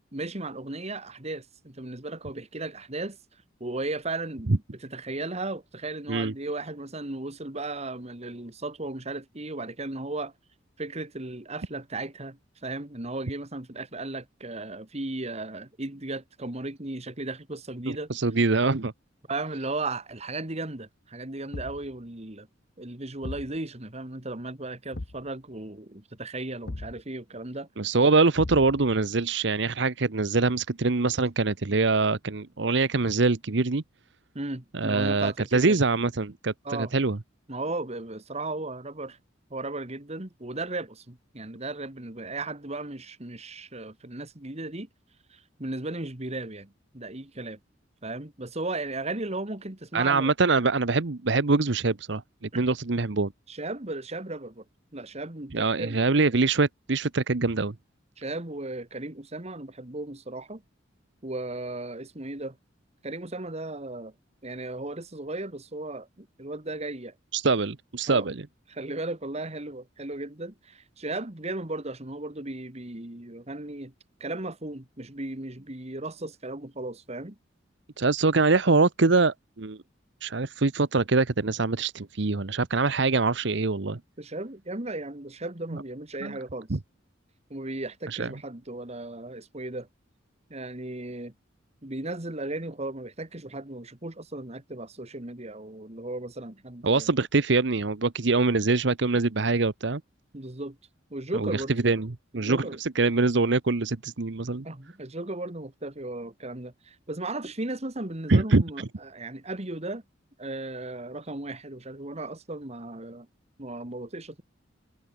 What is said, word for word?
ماشي مع الاغنيه احداث، انت بالنسبه لك هو بيحكي لك احداث، وهي فعلا بتتخيلها، وبتتخيل ان هو قد امم. ايه واحد مثلا وصل بقى من للسطوه ومش عارف ايه، وبعد كده ان هو فكره القفله بتاعتها، فاهم ان هو جه مثلا في الاخر قال لك آه، في آه، ايد جت كمرتني، شكلي داخل قصه جديده. قصة جديدة اه. فاهم اللي هو الحاجات دي جامده، الحاجات دي جامده قوي، وال الفيجواليزيشن، فاهم ان انت لما بقى كده بتتفرج وبتتخيل ومش عارف ايه والكلام ده. بس هو بقاله فترة برضه ما نزلش، يعني آخر حاجة كانت نزلها مسك الترند مثلا كانت اللي هي كان أغنية كان منزلها الكبير دي. امم الاغنيه آه بتاعت كانت الكبير. لذيذة عامة، كانت كانت اه حلوة. ما هو ب- بصراحة هو رابر، هو رابر جدا، وده الراب أصلا، يعني ده الراب بالنسبة لي. أي حد بقى مش مش في الناس الجديدة دي بالنسبة لي مش بيراب، يعني ده أي كلام، فاهم؟ بس هو يعني أغاني اللي هو ممكن أنا تسمعها م- عامة أنا ب- أنا بحب بحب ويجز وشهاب بصراحة، الاتنين دول أكتر اتنين بحبهم. شاب شاب رابر برضه، لا شاب اه تراك. شهاب ليه ليه شوية ليه شوية تراكات جامدة أوي. شاب وكريم أسامة أنا بحبهم الصراحة. واسمه إيه ده؟ كريم أسامة ده يعني هو لسه صغير، بس هو الواد ده جاي يعني. مستقبل اه مستقبل يعني. خلي بالك والله، حلو حلو جدا. شهاب جامد برضه، عشان هو برضه بي بيغني كلام مفهوم، مش بي مش بيرصص كلام وخلاص، فاهم؟ بس هو كان عليه حوارات كده، م، مش عارف في فترة كده كانت الناس عمالة تشتم فيه، ولا مش عارف كان عامل حاجة معرفش ايه والله. شهاب يا عم، لا يا عم، ده شهاب ده ما بيعملش أي حاجة خالص، وما مش بيحتكش عارف. بحد ولا اسمه إيه ده يعني. بينزل أغاني وخلاص، ما بيحتكش بحد، ما بشوفوش أصلا أكتب على السوشيال ميديا، أو اللي هو مثلا هو حد. أصلا بيختفي يا ابني، هو بقى كتير أوي ما نزلش، بعد كده يقوم نازل بحاجة وبتاع بالظبط، والجوكر ويختفي برضه. تاني. والجوكر الجوكر نفس الكلام، بينزل أغنية كل ست سنين مثلا. اه الجوكر برضه مختفي والكلام ده. بس ما اعرفش، في ناس مثلا بالنسبه لهم آه، يعني ابيو ده آه، رقم واحد ومش عارف إيه، وانا اصلا ما ما ما بطيقش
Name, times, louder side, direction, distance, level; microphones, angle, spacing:
voice 1, 0.1-3.2 3.6-10.3 10.8-18.1 19.3-22.5 22.8-27.7 34.3-35.8 36.6-36.9 37.5-39.2 39.5-44.9 45.3-47.6 48.0-50.3 52.5-52.7 53.5-54.6 54.9-56.0 58.2-60.6 61.2-62.6 63.0-64.1 64.4-67.1 68.1-68.3 68.7-73.9 74.2-77.4 84.2-86.7 87.5-89.9 90.5-91.3 91.8-97.1 100.3-100.8 101.1-101.7 102.3-102.8 104.6-110.0 110.4-113.3 113.6-114.4, right 2 dB, 35° right, 2.2 m, -36 dB
voice 2, 18.1-18.9 27.8-33.8 34.7-37.2 49.9-52.2 52.6-53.3 55.5-57.7 67.3-68.4 78.0-79.8 80.2-84.0 85.7-85.8 86.2-86.3 86.7-86.8 88.1-88.3 96.8-100.0 101.3-101.5 101.8-102.1 102.3-104.6 108.3-108.6, right 3 dB, 65° right, 1.0 m, -24 dB
Thump thud, 21.5-22.0 23.2-23.6 24.9-25.3 26.6-27.0 28.3-28.9, left 2 dB, 60° left, 1.0 m, -37 dB
head